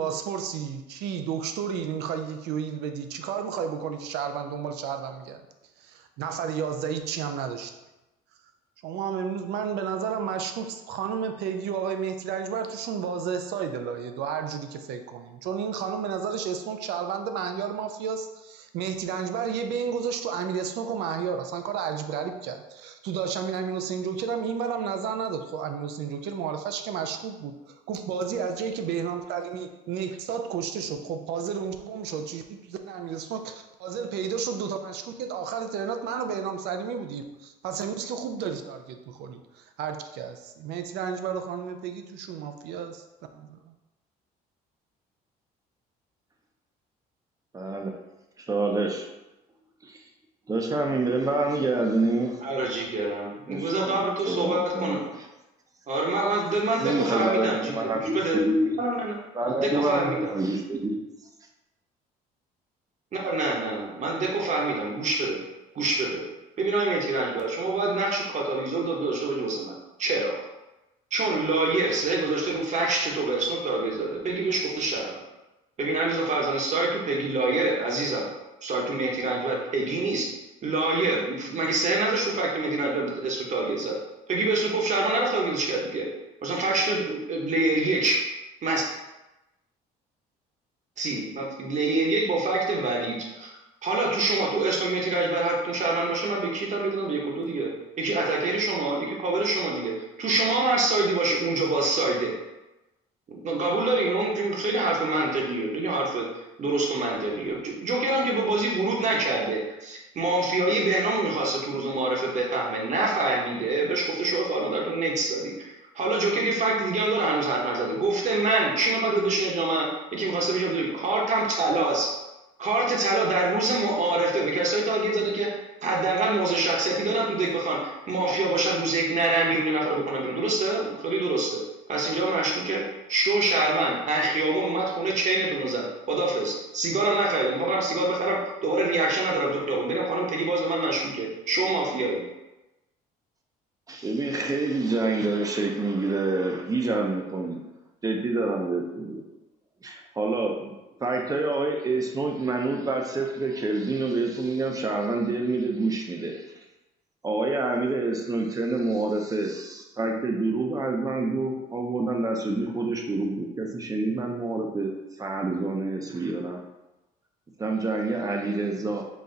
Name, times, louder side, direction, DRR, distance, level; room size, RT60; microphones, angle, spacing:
voice 1, 0.0-5.4 5.8-7.7 8.8-27.5 27.9-43.0 43.3-43.7, right 7 dB, 80° right, 7 dB, 0.5 m, -32 dB
voice 2, 47.5-47.9 48.5-49.1 49.8-50.0 50.5-52.4 53.5-55.0 56.8-58.8 59.3-61.0 143.9-147.6 148.0-149.2 149.8-150.7 151.0-156.4 157.2-164.9 165.2-166.6 167.6-169.0, right 2 dB, 20° right, 2 dB, 0.6 m, -27 dB
voice 3, 52.4-55.1 55.9-58.4 58.8-59.2 59.5-60.3 63.1-65.4 65.7-66.2 66.6-69.7 70.0-70.4 71.1-75.2 75.8-78.3 78.6-80.3 80.6-84.0 84.3-86.1 86.4-88.2 88.6-88.8 91.0-93.5 93.8-97.7 98.0-99.9 100.2-102.3 103.3-106.3 106.6-122.1 122.6-125.5 125.8-131.6 131.9-132.8 133.1-142.3, right 2 dB, 45° right, -1 dB, 1.0 m, -26 dB
4.0 x 2.3 x 3.9 m, 1.0 s
cardioid pair, 110°, 17 cm